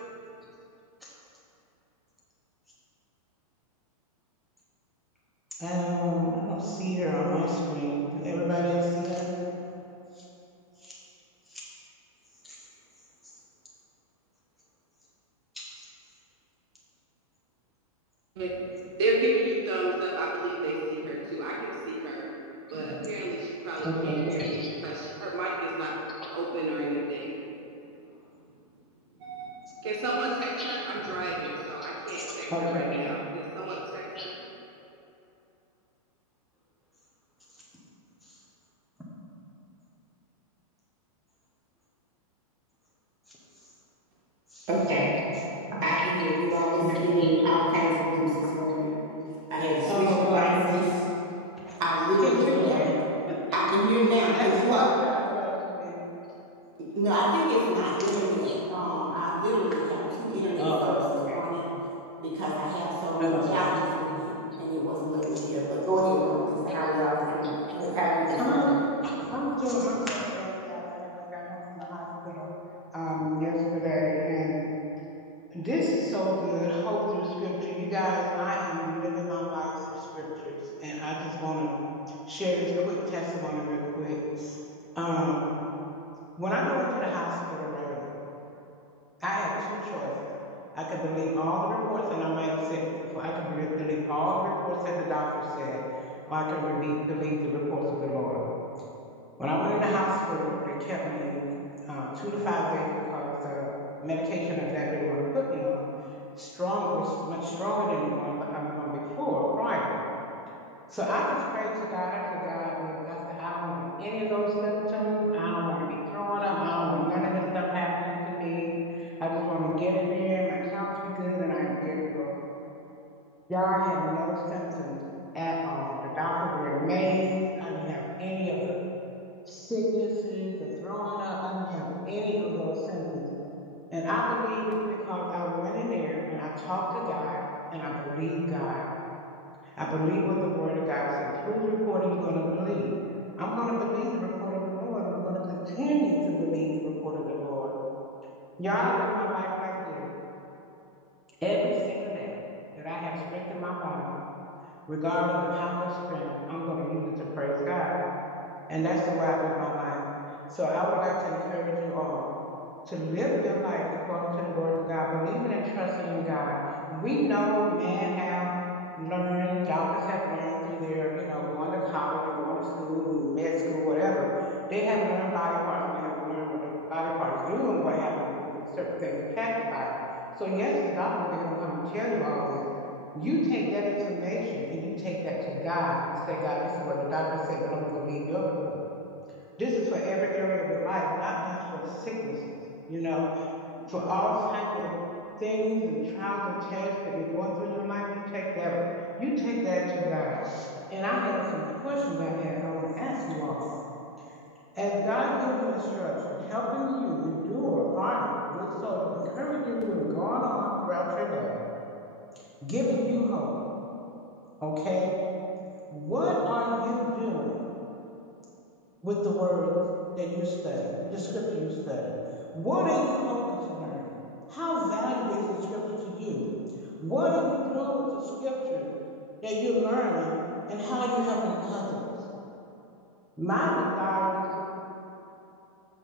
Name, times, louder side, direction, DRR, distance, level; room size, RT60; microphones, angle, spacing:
voice 1, 5.6-9.4 10.2-10.3 10.8-10.9 11.5-11.6 12.4-12.6 15.5-15.7 23.8-24.7 27.3-27.4 30.6-30.8 32.1-33.1 34.1-34.3 44.5-44.7 46.0-46.1 46.8-47.4 48.2-48.3 49.9-50.7 51.7-51.8 52.2-52.9 53.3-53.6 54.3-56.0 58.4-58.5 59.1-59.2 60.6-61.4 63.2-63.8 68.4-68.7 69.0-72.5 72.9-74.6 75.5-81.7 82.3-84.6 84.9-85.5 86.4-88.0 89.2-90.3 90.7-95.8 96.3-98.5 99.4-101.5 101.9-103.7 104.0-105.9 106.4-109.9 110.9-122.4 123.5-125.0 125.3-128.8 129.5-133.2 133.9-137.4 137.7-138.9 139.8-142.9 143.4-147.7 148.6-150.1 151.4-152.3 152.8-154.2 154.9-158.0 158.7-160.1 160.5-162.3 162.9-166.6 166.9-168.5 169.0-179.9 180.4-182.6 183.1-188.8 189.6-192.3 192.9-193.5 193.8-195.0 195.4-198.8 199.2-203.6 204.7-211.6 212.6-213.5 214.6-215.2 215.9-217.5 219.0-219.7 220.2-222.1 222.5-224.1 224.5-226.4 227.0-228.0 228.4-229.0 229.4-230.4 230.7-232.0 233.4-234.6, equal, ahead, -7 dB, 0.8 m, -29 dB
voice 2, 18.4-18.7 19.0-22.3 22.7-25.9 26.3-27.4 29.2-29.5 29.8-34.3, right 1 dB, 45° right, -3 dB, 0.9 m, -31 dB
voice 3, 44.7-45.2 45.8-48.9 49.5-50.9 51.8-52.8 53.5-54.8 56.8-61.7 62.2-68.8, equal, 20° right, -5 dB, 1.3 m, -26 dB
7.6 x 4.3 x 5.2 m, 2.9 s
supercardioid pair, 180°, 19 cm